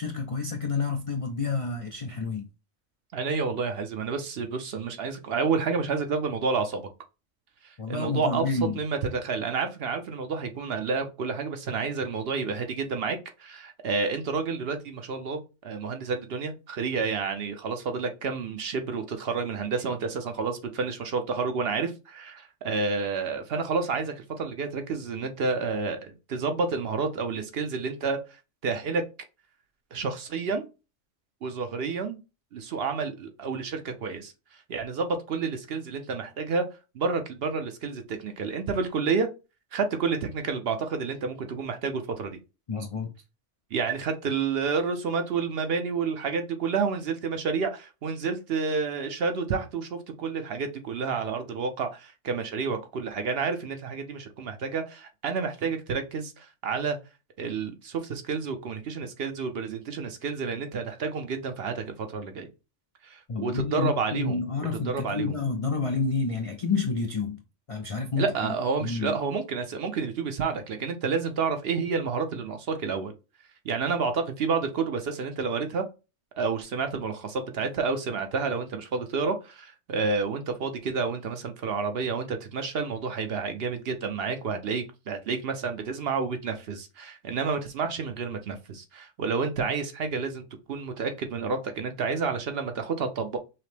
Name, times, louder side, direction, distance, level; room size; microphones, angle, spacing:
voice 1, 0.0-2.4 7.8-8.8 42.7-43.1 63.3-67.4 67.7-68.2 68.8-69.2, left 4 dB, 55° left, 0.3 m, -29 dB
voice 2, 3.1-6.9 7.6-28.2 28.6-29.0 29.9-30.7 31.4-32.2 32.5-34.3 34.7-36.6 36.9-39.3 39.7-42.4 43.7-57.0 57.4-62.5 63.0-64.4 64.9-65.4 68.2-73.1 73.6-75.8 76.4-90.4 90.7-93.4, right 5 dB, 60° right, 0.8 m, -30 dB
5.7 x 2.1 x 3.2 m
omnidirectional pair, 1.3 m